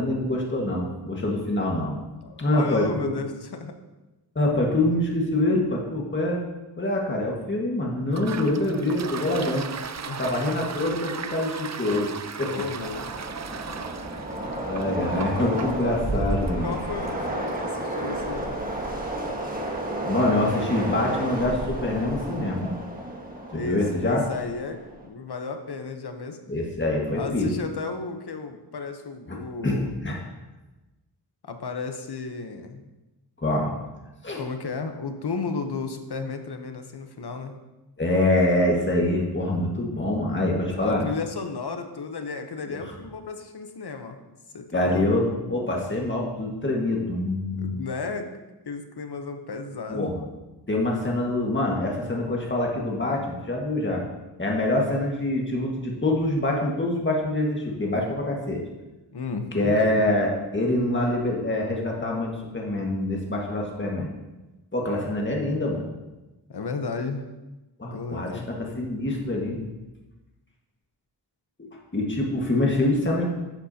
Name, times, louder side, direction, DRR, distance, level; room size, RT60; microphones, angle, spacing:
voice 1, 0.0-2.0 2.4-3.1 4.4-6.4 6.8-9.6 10.2-12.1 12.4-12.5 14.7-16.8 20.0-22.8 23.5-24.2 26.5-27.5 29.3-29.4 29.6-30.2 33.4-33.7 34.2-34.4 38.0-41.0 42.7-42.9 44.7-47.7 49.9-50.2 50.7-54.0 54.4-58.6 59.5-64.1 64.7-65.8 67.8-69.6 71.6-73.3, left 1 dB, 25° left, -1 dB, 1.9 m, -25 dB
voice 2, 2.2-3.8 10.1-10.5 12.5-13.1 16.6-18.6 19.2-19.3 23.5-26.4 26.8-29.9 31.4-32.9 34.3-37.5 40.8-44.2 44.5-45.1 47.6-48.4 48.6-50.1 59.1-60.0 66.5-67.2 67.9-68.5, left 4 dB, 65° left, 6 dB, 1.1 m, -34 dB
Toilet flush, 8.1-21.4, right 6 dB, 40° right, 0.5 m, -39 dB
Train, 12.8-25.1, right 1 dB, 20° right, 1.6 m, -31 dB
12.0 x 8.1 x 2.9 m, 1.1 s
wide cardioid pair, 75°, 42 cm